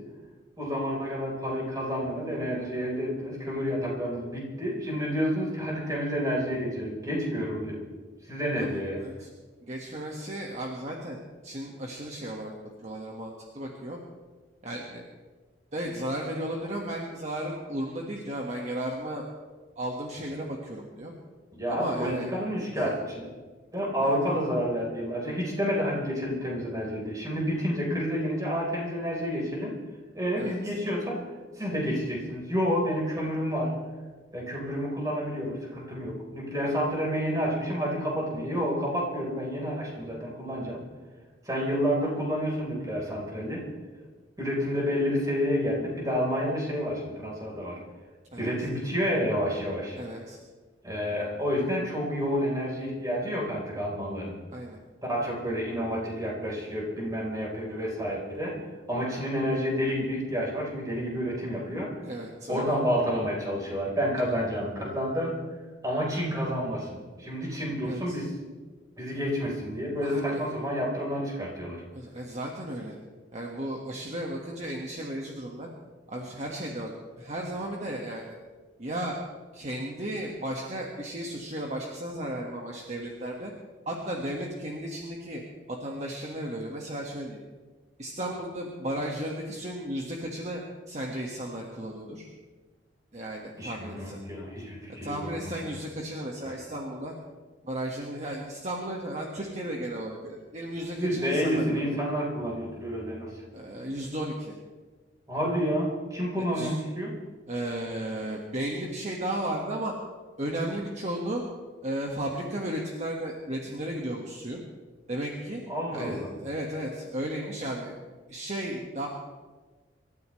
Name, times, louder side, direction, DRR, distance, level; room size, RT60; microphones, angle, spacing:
voice 1, 0.6-7.9 8.3-9.0 21.5-23.3 23.7-29.7 30.1-31.2 31.6-33.7 34.3-40.8 41.4-43.6 44.4-47.8 48.4-50.0 50.8-54.4 55.0-58.6 58.9-61.9 62.5-65.4 65.8-68.3 69.0-71.8 93.6-95.6 96.4-96.5 100.9-103.3 105.3-107.1 115.7-116.3, equal, 20° right, -3 dB, 4.3 m, -29 dB
voice 2, 8.6-9.3 9.6-12.5 12.8-14.0 14.6-15.0 15.7-19.3 19.7-21.1 21.7-22.7 24.0-24.3 30.4-30.7 48.3-48.5 50.0-50.4 54.5-54.8 62.0-62.8 67.9-68.2 70.0-70.5 71.9-73.0 73.3-75.7 76.1-76.9 77.2-78.4 78.8-79.2 79.5-83.5 83.8-85.4 85.7-87.4 88.0-92.3 93.1-94.2 95.0-97.1 97.6-101.6 103.5-104.5 106.5-106.8 107.5-109.9 110.4-111.4 111.8-114.6 115.1-115.6 115.9-117.9 118.3-119.1, right 1 dB, 40° right, -1 dB, 1.7 m, -34 dB
27.0 x 13.5 x 3.3 m, 1.3 s
head